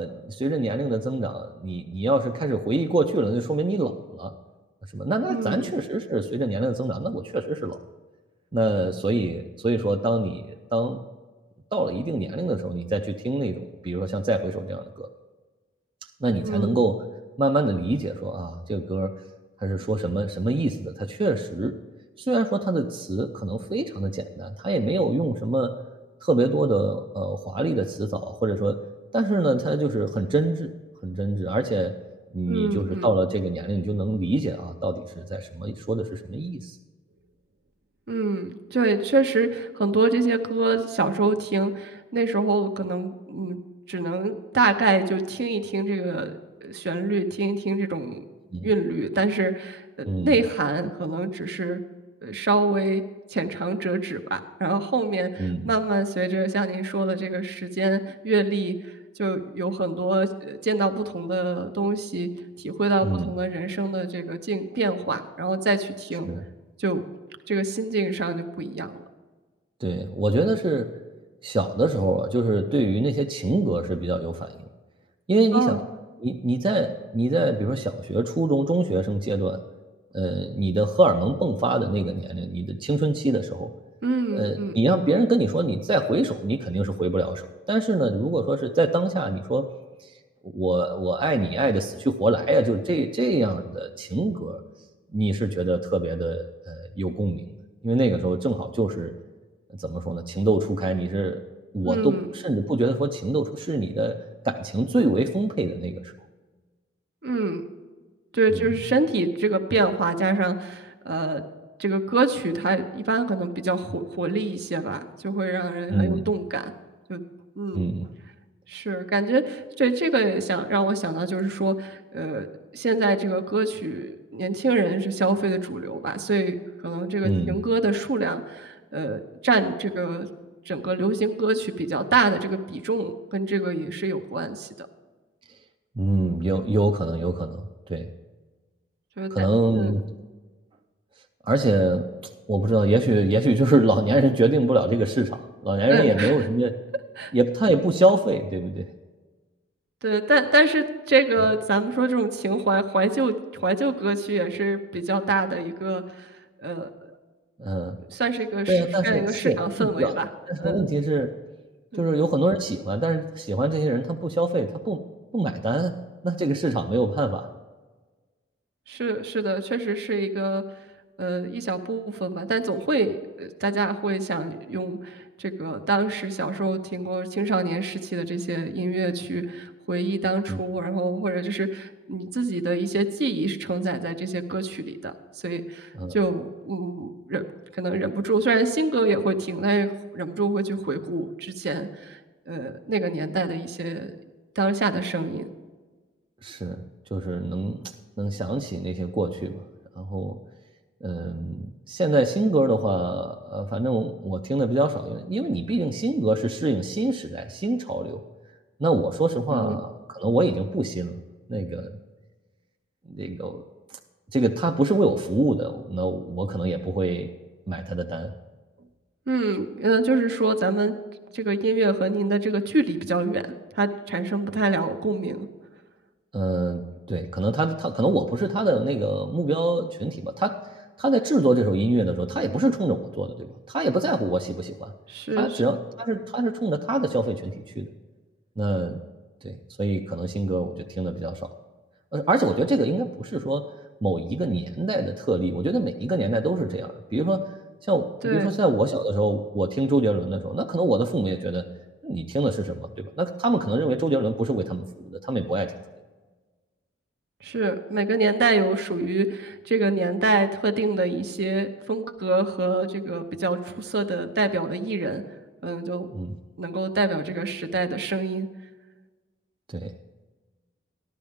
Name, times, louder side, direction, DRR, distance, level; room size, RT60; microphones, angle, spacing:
voice 1, 0.0-4.3 4.9-7.8 8.5-11.0 11.7-15.1 16.2-17.0 17.4-19.2 19.6-21.7 22.2-25.7 26.2-28.8 29.1-30.7 31.0-32.0 32.3-36.7 48.5-48.7 50.0-50.3 55.4-55.7 63.0-63.3 66.3-66.4 69.8-70.9 71.4-74.7 75.3-75.8 76.2-79.6 80.1-83.7 84.3-89.7 90.4-94.6 95.1-97.4 97.8-99.1 99.8-101.4 101.7-104.2 104.4-106.1 108.5-108.7 115.9-116.2 117.7-118.1 127.2-127.6 136.0-137.6 137.9-138.1 139.3-140.0 141.4-142.1 142.5-146.8 147.3-148.9 157.6-158.0 158.7-160.2 160.5-161.3 162.0-165.0 165.3-166.0 166.2-167.5 180.5-180.6 185.9-186.2 196.4-199.7 200.0-200.4 201.0-208.2 208.8-211.2 211.5-212.0 213.1-213.6 214.3-217.3 217.7-218.3 226.3-230.7 231.0-234.9 235.4-237.9 238.6-239.0 239.4-241.5 242.1-243.7 244.0-247.6 247.9-251.7 252.0-255.7 266.1-266.4 269.7-269.9, right 2 dB, 30° right, 4 dB, 0.5 m, -25 dB
voice 2, 5.3-5.7 16.4-16.8 32.5-33.1 38.1-43.6 43.9-46.3 46.6-48.2 48.6-51.8 52.2-53.0 53.3-58.8 59.2-62.3 62.6-66.3 66.8-67.0 67.5-69.0 75.5-75.8 84.0-84.7 101.8-102.3 107.2-107.6 108.3-111.4 111.8-116.6 117.1-117.2 117.6-117.8 118.7-122.5 122.7-126.5 126.8-130.3 130.7-134.9 139.2-139.5 139.7-139.9 145.9-146.3 147.2-147.3 150.0-156.3 156.6-157.1 158.1-160.3 160.6-160.9 161.9-162.0 168.9-170.6 171.2-185.1 185.4-187.4 187.7-192.2 192.5-194.1 194.6-195.5 209.5-209.8 219.3-220.9 221.3-223.4 223.7-225.5 235.1-235.6 248.2-248.5 257.4-265.2 265.6-266.1 266.6-268.5, right 3 dB, 60° right, 7 dB, 0.8 m, -25 dB
13.5 x 12.0 x 3.6 m, 1.3 s
head